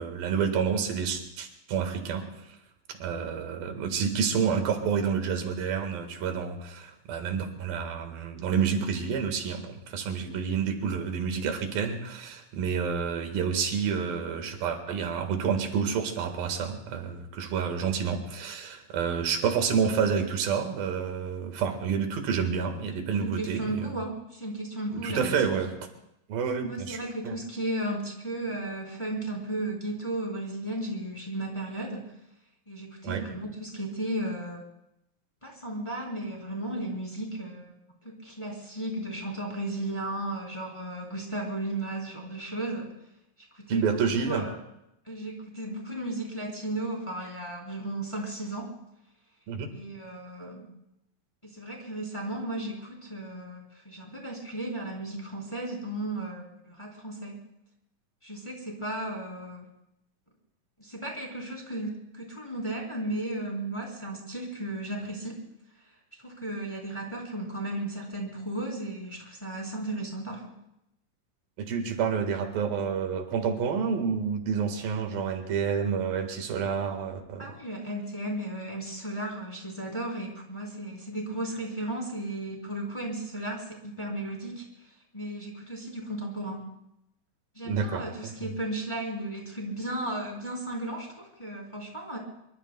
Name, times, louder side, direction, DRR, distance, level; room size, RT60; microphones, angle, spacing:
voice 1, 0.0-2.3 3.0-23.9 24.9-25.7 26.3-27.0 27.2-27.4 33.0-33.2 43.7-44.5 49.5-49.7 71.6-77.5 87.7-88.5, right 6 dB, 90° right, 5 dB, 3.5 m, -29 dB
voice 2, 23.2-25.5 26.6-32.1 32.7-34.6 35.4-37.7 38.0-42.9 43.5-44.0 44.3-44.6 45.0-48.7 49.7-50.7 51.4-57.4 58.2-59.7 60.8-65.4 66.2-70.5 77.4-84.6 85.1-86.7 87.5-92.2, right 1 dB, 10° left, -2 dB, 3.0 m, -35 dB
25.0 x 24.0 x 2.3 m, 0.81 s
omnidirectional pair, 4.0 m